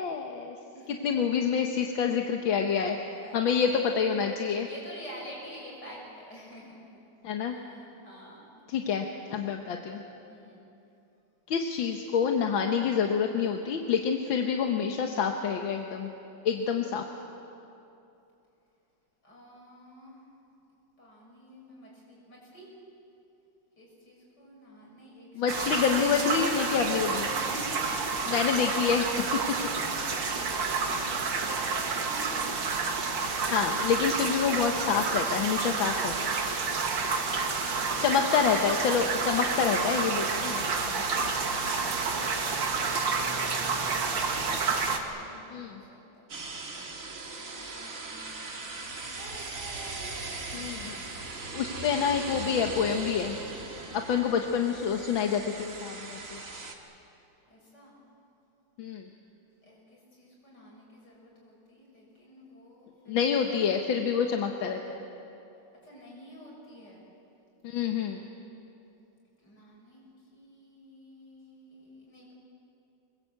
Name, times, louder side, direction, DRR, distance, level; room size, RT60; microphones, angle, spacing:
voice 1, 0.0-0.6 1.0-3.0 3.3-4.7 7.2-7.6 8.7-9.1 9.3-10.0 11.5-16.1 16.5-17.0 25.4-27.3 28.3-29.1 29.5-29.6 33.5-36.3 38.0-41.3 45.5-45.8 50.5-51.0 51.5-53.4 53.9-56.2 58.8-59.0 63.1-65.0 67.6-68.2, left 6 dB, 85° left, 3 dB, 1.9 m, -27 dB
voice 2, 0.7-1.3 2.5-3.7 4.4-7.0 7.5-8.8 10.3-10.6 19.2-20.3 21.0-22.7 23.8-25.7 27.3-29.2 29.8-32.7 37.3-38.5 43.7-46.3 47.3-50.9 57.5-58.0 59.6-63.5 65.7-67.1 67.7-67.8 69.4-72.3, equal, 60° left, -3 dB, 7.7 m, -49 dB
sound 1, 25.5-45.0, right 4 dB, 75° right, 2.4 m, -29 dB
sound 2, 46.3-56.7, right 3 dB, 45° right, 2.3 m, -39 dB
25.0 x 22.5 x 8.3 m, 2.8 s
omnidirectional pair, 2.1 m